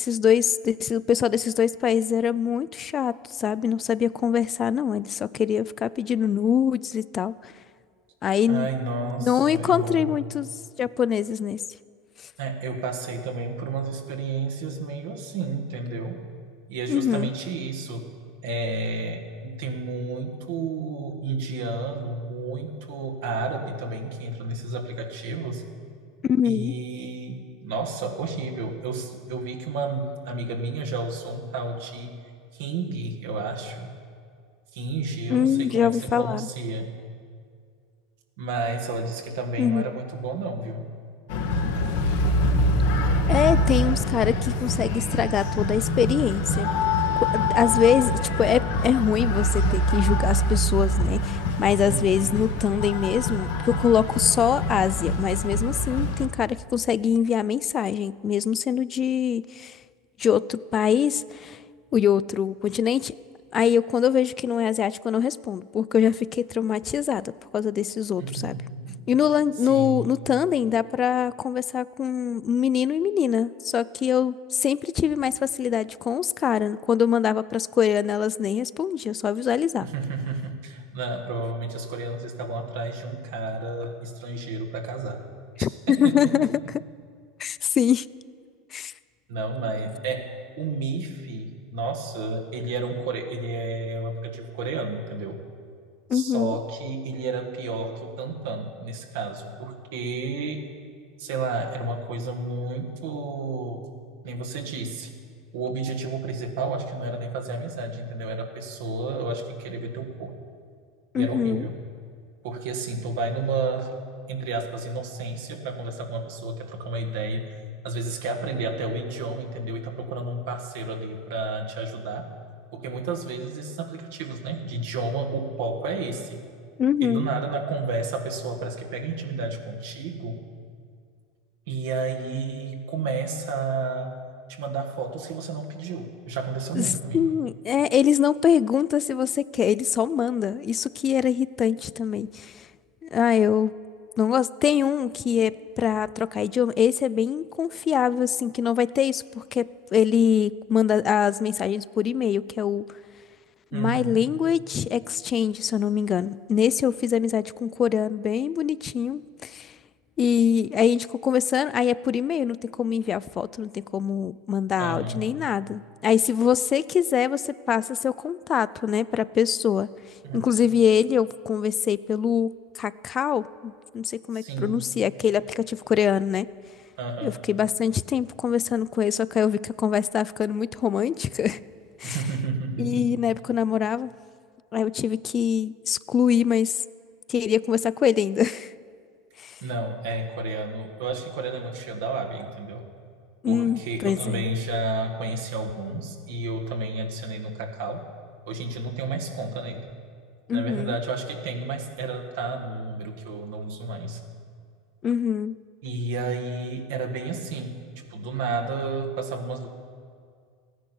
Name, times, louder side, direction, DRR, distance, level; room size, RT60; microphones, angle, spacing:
voice 1, 0.0-7.5 8.2-8.7 9.2-10.5 10.8-11.6 16.9-17.3 26.3-26.7 35.3-36.5 39.6-39.8 43.3-46.7 47.2-59.8 60.2-61.6 61.9-63.1 63.5-68.5 69.1-79.9 85.6-86.6 87.4-88.1 88.7-88.9 96.1-96.6 111.1-111.7 126.8-127.3 136.8-136.9 137.1-142.7 143.1-143.7 144.2-153.0 153.7-159.7 160.2-169.9 170.3-176.5 177.2-181.6 182.0-182.2 182.8-184.1 184.7-186.8 187.3-188.7 189.4-189.5 193.4-194.4 200.5-200.9 205.0-205.5, left 8 dB, 35° left, 19 dB, 0.3 m, -24 dB
voice 2, 8.5-10.1 12.4-16.2 16.7-18.1 18.4-25.6 26.4-32.2 32.5-33.9 34.7-36.9 38.4-40.9 51.8-52.3 68.2-69.0 69.6-70.1 79.8-85.2 85.6-86.1 89.3-90.3 90.6-95.4 96.1-100.7 101.2-103.8 104.2-105.1 105.5-110.3 111.1-111.8 112.4-114.0 114.3-117.5 117.8-122.3 122.7-126.4 127.0-130.4 131.7-134.2 134.5-137.3 153.7-154.2 164.8-165.3 170.2-170.6 174.3-174.8 177.0-177.4 182.0-183.0 189.6-192.9 193.5-198.0 198.5-199.9 200.5-204.2 205.8-209.7, right 3 dB, 75° right, 3 dB, 1.7 m, -31 dB
sound 1, 41.3-56.3, left 1 dB, 75° left, 1.3 m, -24 dB
15.0 x 9.9 x 6.1 m, 2.1 s
hypercardioid pair, 90°, 0 cm